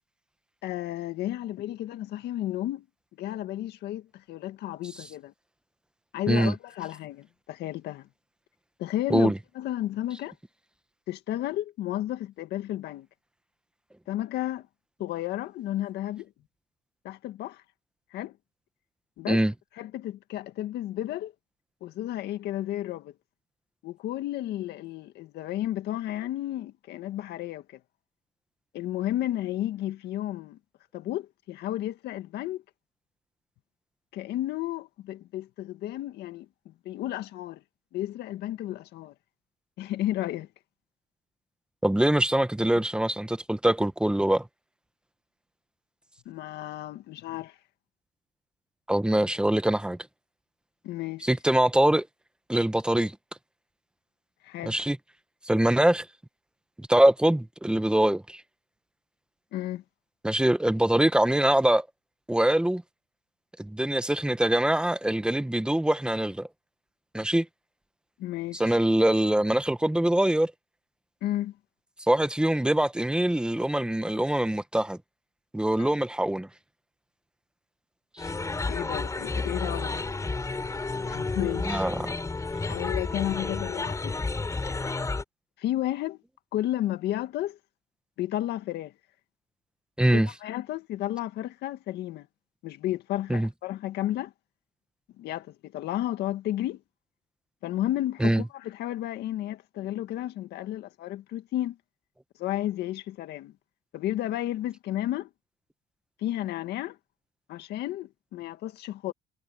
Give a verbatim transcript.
آه جاي على بالي كده، انا صاحيه من النوم. جاي على بالي شويه تخيلات عبيطه كده. عايزه اقول امم لك على حاجه تخيلتها. تخيل لو في قولي. مثلا سمكه تشتغل موظف استقبال في البنك. سمكه صغيره لونها ذهبي تحت البحر. حلو. بس امم بتحب تتك... تلبس بدل وصوصها ايه كده زي الرابط. وكل ال... ال... الزباين بتوعها يعني كائنات بحريه وكده. المهم ان هيجي في يوم اخطبوط يحاول يسرق البنك. كأنه ب... باستخدام يعني بيقول أشعار. بيسرق البنك بالأشعار. ايه رأيك؟ طب ليه مش سمكة القرش مثلا تدخل تاكل كله بقى؟ ما مش عارف. طب ماشي، اقول لك انا حاجة. في ماشي. اجتماع طارئ للبطاريق. حلو. ماشي. في المناخ بتاع القطب اللي بيتغير. امم ماشي، البطاريق عاملين قاعدة وقالوا الدنيا سخنت يا جماعة، الجليد بيدوب واحنا هنغرق. ماشي. عشان ماشي. ال- المناخ القطب بيتغير. امم فواحد فيهم بيبعت ايميل للأمم الأمم المتحدة، بيقول لهم الحقونا. ايه ده؟ ايه الروعة دي؟ ماشي. آه. اقول لك انا حاجة تانية. في واحد كل ما بيعطس بيطلع فراخ. كل امم ما يعطس يطلع فرخة سليمة. مش بيض، فرخة يعني فرخة كاملة. بيعطس بيطلعها وتقعد تجري. فالمهم ان امم الحكومة بتحاول بقى ايه ان هي تستغله كده عشان تقلل اسعار البروتين. بس هو عايز يعيش في سلام. فبيبدأ بقى يلبس كمامة فيها نعناع عشان ما يعطسش خالص.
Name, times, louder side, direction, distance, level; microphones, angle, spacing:
voice 1, 0.6-2.9 3.2-5.3 6.1-8.1 8.8-10.4 11.1-13.1 14.1-14.7 15.0-16.3 17.0-17.6 18.1-18.4 19.2-19.4 19.8-21.3 21.8-23.1 23.8-27.8 28.7-30.6 30.9-32.6 34.1-37.6 37.9-39.1 39.8-40.5 42.1-42.2 46.3-47.6 50.8-51.3 54.4-54.8 59.5-59.8 68.2-68.7 71.2-71.5 75.8-75.9 78.7-80.1 81.1-81.8 82.6-84.2 85.6-86.2 86.5-87.6 88.2-88.9 90.1-92.3 92.6-94.3 95.2-96.8 97.6-101.8 102.4-103.5 103.9-105.3 106.2-107.0 107.5-109.1, left 13 dB, 75° left, 1.8 m, -32 dB
voice 2, 41.8-44.5 48.9-50.0 51.2-52.1 52.5-53.1 54.6-55.0 55.5-56.1 56.8-58.4 60.2-61.9 62.3-62.8 63.6-66.5 67.1-67.4 68.6-70.5 72.1-75.0 75.5-76.5 81.6-82.1 90.0-90.3 93.3-93.5 98.2-98.4, right 1 dB, 5° right, 1.2 m, -23 dB
sound 1, 78.2-85.2, left 3 dB, 20° left, 3.7 m, -31 dB
cardioid pair, 110°, 17 cm